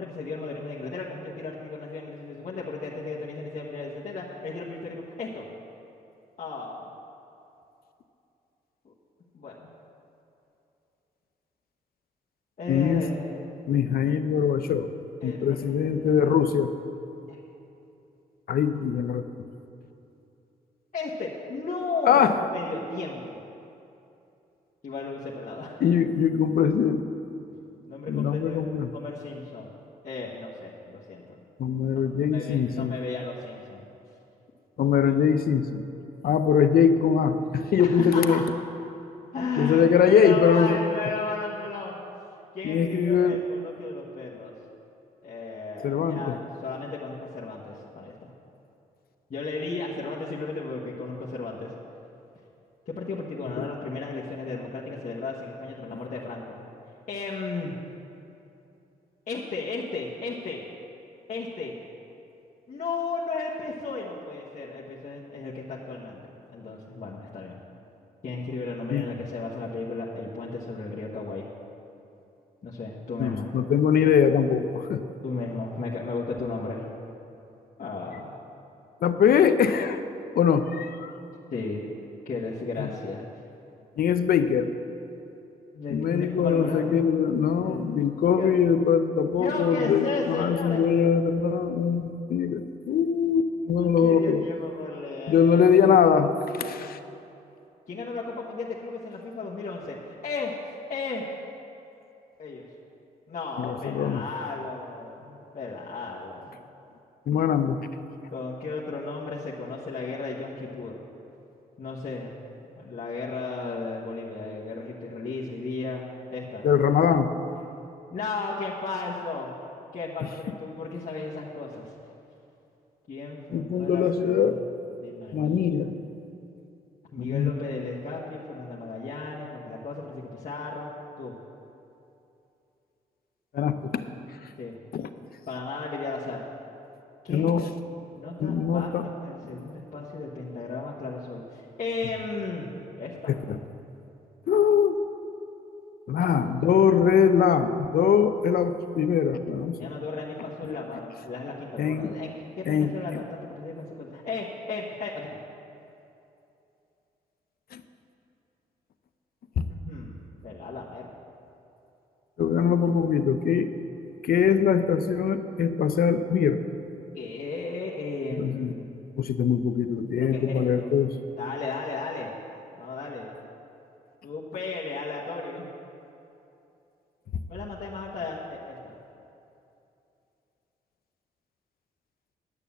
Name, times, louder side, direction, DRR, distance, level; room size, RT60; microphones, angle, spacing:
voice 1, 0.0-5.4 6.4-7.0 8.8-8.9 9.3-9.7 12.6-13.4 15.2-16.7 17.3-17.4 20.9-23.4 24.8-25.8 27.9-28.6 28.9-29.7 30.0-31.4 31.9-32.0 32.3-33.8 35.1-35.2 37.8-38.5 39.3-42.0 42.5-44.5 45.2-48.3 49.3-51.7 52.9-56.6 57.1-57.8 59.3-60.6 61.3-61.8 62.7-67.6 68.2-71.5 72.6-73.5 75.2-76.9 77.8-78.4 81.5-81.8 82.2-83.2 85.7-87.2 87.5-88.0 88.4-88.5 89.4-91.1 93.7-95.7 96.8-97.0 97.9-101.3 102.4-102.7 103.3-106.6 108.3-111.0 111.8-112.3 112.8-116.7 118.1-119.5 119.9-121.9 123.1-124.6 125.0-125.6 127.1-130.9 131.2-131.4 134.6-134.8 135.5-136.4 137.2-137.5 138.1-138.9 139.2-142.7 143.0-143.3 149.8-155.3 159.8-160.2 160.4-161.1 167.1-169.0 170.2-170.9 171.4-172.3 172.8-173.3 174.2-175.7 177.5-178.9, left 3 dB, 50° left, -6 dB, 1.3 m, -35 dB
voice 2, 12.7-13.0 13.7-14.9 15.2-16.7 18.5-19.2 22.1-22.4 25.8-27.0 28.1-28.9 31.6-33.0 34.8-35.8 36.2-38.4 39.6-40.8 42.6-43.4 45.8-46.4 53.6-53.7 68.9-69.0 73.2-75.0 79.0-80.0 80.4-81.1 82.8-82.9 84.0-84.7 85.9-94.5 95.3-97.0 103.6-104.2 107.3-107.8 116.6-117.3 123.5-124.6 125.3-125.9 127.2-127.5 133.5-133.9 134.9-135.1 137.3-137.7 138.4-139.1 143.3-143.6 144.5-145.0 146.1-149.8 150.6-150.8 151.8-152.1 152.7-153.2 157.7-157.8 159.6-159.7 162.4-163.7 164.2-166.6 168.4-168.7 169.2-171.1, left 7 dB, 70° left, 10 dB, 0.6 m, -22 dB
11.0 x 6.8 x 7.1 m, 2.8 s
cardioid pair, 65°, 16 cm